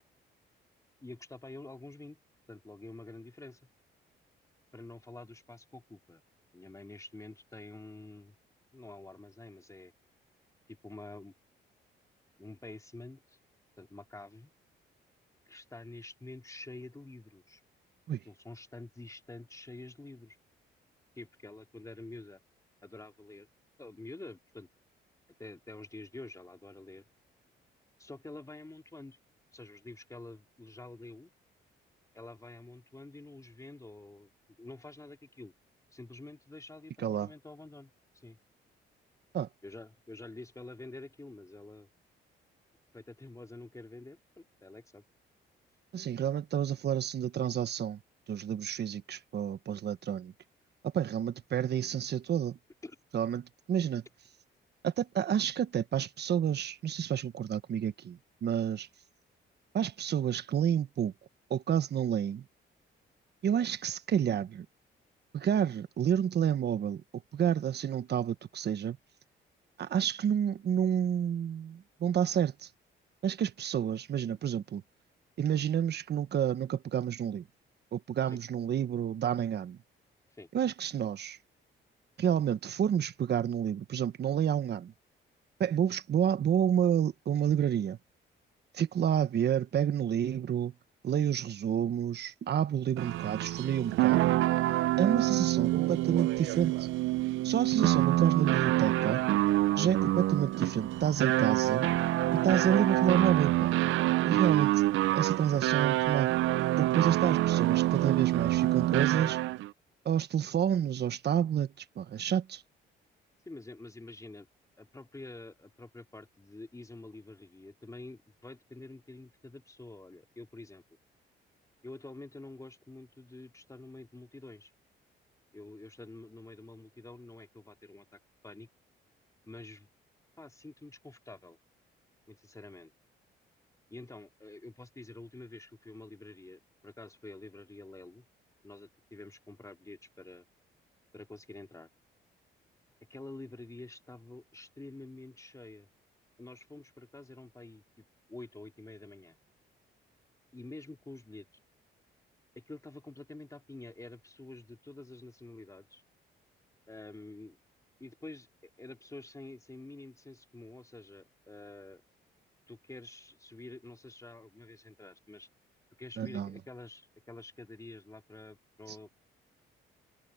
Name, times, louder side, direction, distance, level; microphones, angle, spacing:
voice 1, 1.0-2.2 2.5-3.6 4.7-6.2 6.5-8.4 8.7-9.9 10.7-11.3 12.4-13.4 13.8-14.5 15.5-17.6 18.1-20.4 21.2-22.4 22.8-23.5 23.8-24.7 25.4-27.0 28.0-29.2 29.5-31.3 32.1-34.3 34.6-35.5 35.9-38.4 39.6-41.9 42.9-45.0 52.8-53.0 78.3-78.4 80.3-80.5 113.5-114.5 114.8-120.8 121.8-124.7 125.5-128.7 129.5-129.9 130.4-131.6 132.3-132.9 133.9-138.3 138.6-140.5 141.1-141.9 143.1-145.9 146.4-149.4 150.5-151.5 152.6-156.0 156.9-157.6 158.0-162.0 162.7-165.5 166.0-169.1, left 2 dB, 15° left, 3.7 m, -48 dB
voice 2, 45.9-48.0 48.3-50.3 50.8-52.6 53.1-54.0 54.8-58.9 59.7-61.1 61.5-62.4 63.4-64.6 65.3-67.0 67.3-69.0 69.8-72.7 73.2-74.8 75.4-77.5 77.9-79.8 80.5-81.4 82.2-84.9 85.6-88.0 88.7-90.7 91.0-94.4 95.0-96.9 97.4-99.2 99.8-101.9 102.3-103.7 104.2-104.8 105.1-106.3 106.8-109.4 110.0-112.6 166.2-166.5, right 9 dB, 55° right, 1.3 m, -29 dB
sound 1, 93.0-109.7, right 16 dB, 80° right, 0.5 m, -27 dB
cardioid pair, 90°, 20 cm